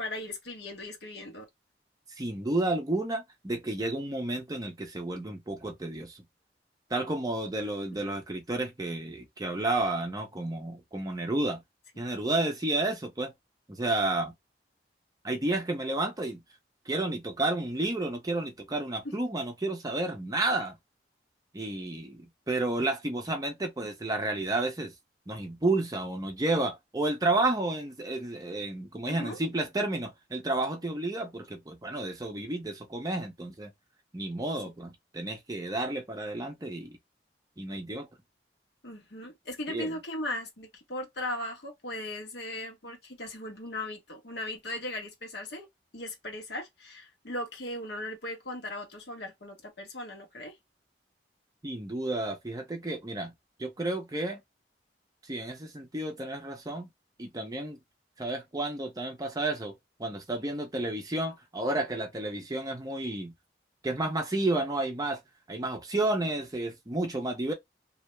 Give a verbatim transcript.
para ir escribiendo y escribiendo. Sin duda alguna de que llega un momento en el que se vuelve un poco tedioso. Tal como de, lo, de los escritores que, que hablaba, ¿no? Como, como Neruda. Y Neruda decía eso, pues. O sea, hay días que me levanto y quiero ni tocar un libro, no quiero ni tocar una pluma, no quiero saber nada. Y, pero lastimosamente, pues la realidad a veces nos impulsa o nos lleva, o el trabajo, en, en, en, como dije, en simples términos, el trabajo te obliga porque, pues bueno, de eso vivís, de eso comes, entonces, ni modo, pues, tenés que darle para adelante y, y no hay de otra. Uh-huh. Es que yo Bien. pienso que más que por trabajo puede ser porque ya se vuelve un hábito, un hábito de llegar y expresarse y expresar lo que uno no le puede contar a otros o hablar con otra persona, ¿no cree? Sin duda, fíjate que, mira, yo creo que sí, en ese sentido tenés razón. Y también, ¿sabes cuándo también pasa eso? Cuando estás viendo televisión, ahora que la televisión es muy, que es más masiva, ¿no? Hay más, hay más opciones, es mucho más diverso.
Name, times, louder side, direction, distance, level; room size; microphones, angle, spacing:
voice 1, 0.0-1.4 19.0-19.1 29.1-29.4 38.8-45.7 45.9-50.6, left 1 dB, 70° left, 1.2 m, -38 dB
voice 2, 2.2-6.2 6.9-11.6 12.0-13.3 13.7-14.3 15.2-16.4 16.9-20.8 21.5-24.9 25.3-33.7 34.1-37.0 37.6-38.1 39.7-39.9 51.6-53.3 53.6-54.4 55.3-56.9 57.2-57.8 58.2-59.7 60.0-63.3 63.8-65.2 65.5-67.5, right 2 dB, 20° right, 0.6 m, -31 dB
2.7 x 2.0 x 3.1 m
head